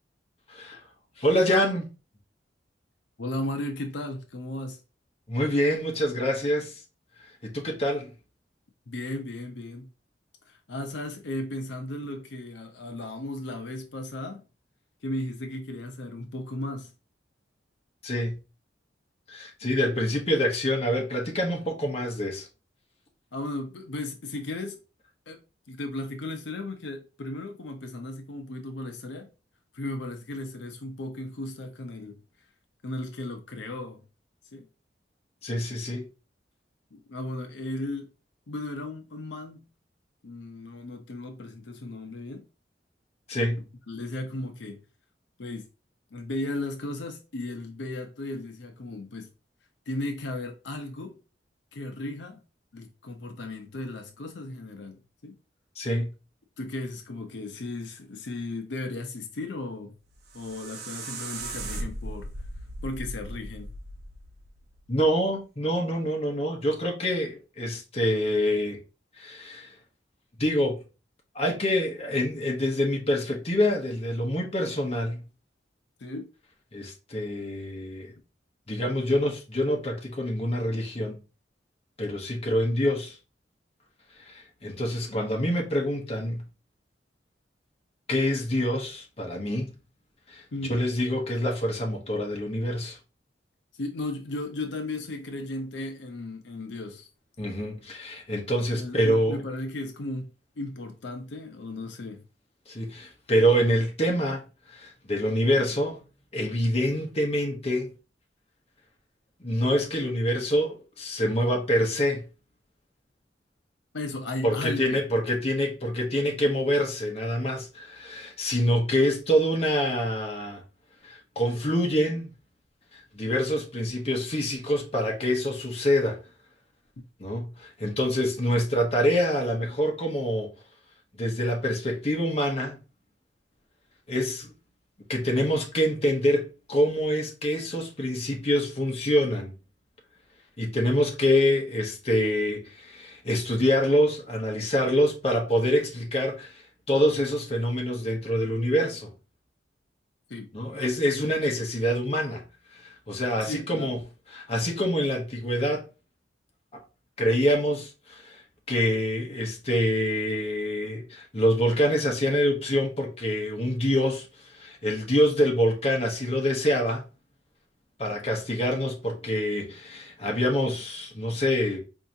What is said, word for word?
Hola Jan, Hola Mario, ¿qué tal? ¿Cómo vas? muy bien, muchas gracias. ¿Y tú qué tal? Bien, bien, bien. Ah, sabes, Eh, pensando en lo que ha- hablábamos la vez pasada, que me dijiste que querías saber un poco más. Sí, sí, del principio de acción. A ver, platícame un poco más de eso. Ah, bueno, p- pues si quieres, eh, te platico la historia porque primero como empezando así como un poquito por la historia, porque me parece que la historia es un poco injusta con el, con el que lo creó, ¿sí? Sí, sí, sí. Ah, bueno, él, bueno, era un, un man, mm, no, no tengo presente su nombre bien. Sí, Él decía como que, pues, él veía las cosas y él veía todo y él decía como, pues, tiene que haber algo que rija el comportamiento de las cosas en general, ¿sí? sí. ¿Tú qué dices? Como que sí, es- sí debería existir o, o las cosas simplemente se rigen por, porque se rigen. No, no, no, no, no, no. Yo creo que, este, digo, hay que, en- en- desde mi perspectiva, desde lo muy personal, ¿Sí? este, digamos, yo no, yo no practico ninguna religión, pero sí creo en Dios. Entonces, cuando a mí me preguntan qué es Dios para mí, yo Mm. les digo que es la fuerza motora del universo. Sí, no, yo, yo también soy creyente en, en Dios. Ujú. Entonces, Eh, Me, me pero, parece que es como importante, o no sé. sí, pero en el tema del universo, evidentemente, no es que el universo se mueva per se, Eso, hay porque tiene, algo. porque tiene, porque tiene que moverse nada más, sino que es toda una, confluyen diversos principios físicos para que eso suceda, ¿no? Entonces, nuestra tarea, a lo mejor como desde la perspectiva humana, es que tenemos que entender cómo es que esos principios funcionan y tenemos que este, estudiarlos, analizarlos para poder explicar todos esos fenómenos dentro del universo, Sí, ¿no? Es, es una necesidad humana. O sea, así sí, la, como, así como en la antigüedad creíamos que este, los volcanes hacían erupción porque un dios, el dios del volcán así lo deseaba para castigarnos porque habíamos, no sé,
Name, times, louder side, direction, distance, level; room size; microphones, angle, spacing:
voice 1, 0.5-0.8 1.2-1.9 5.3-6.7 7.4-8.1 18.0-18.4 19.3-22.5 35.4-36.0 43.3-43.6 55.8-56.1 64.9-68.8 69.2-69.7 70.4-70.8 71.3-75.3 76.7-78.1 78.7-81.2 82.0-83.2 84.3-86.5 88.1-89.7 90.3-93.0 97.4-99.4 102.7-106.0 106.3-107.9 109.4-112.2 114.4-120.6 121.0-122.3 122.9-126.2 127.2-130.5 131.2-132.8 134.1-134.5 135.1-139.5 140.6-149.1 150.5-152.4 152.7-154.0 154.3-155.8 157.2-158.4 158.7-167.1 168.0-171.8, equal, 35° left, 0.9 m, -26 dB
voice 2, 3.2-4.8 8.9-9.9 10.5-14.4 15.0-16.9 23.3-24.8 25.3-25.4 25.7-29.3 29.7-32.2 32.8-34.0 34.5-34.7 36.9-38.1 38.5-39.7 40.2-42.4 43.6-44.8 45.4-45.7 46.1-49.3 49.9-51.2 51.7-52.4 52.7-55.3 56.6-59.9 60.3-62.3 62.8-63.7 76.0-76.3 90.5-90.8 93.7-97.1 98.8-100.3 100.6-102.2 113.9-115.0 150.3-150.5 153.4-154.0, left 2 dB, 85° left, 0.7 m, -35 dB
sound 1, 60.0-65.1, right 2 dB, 60° right, 0.7 m, -38 dB
4.6 x 2.7 x 2.7 m
head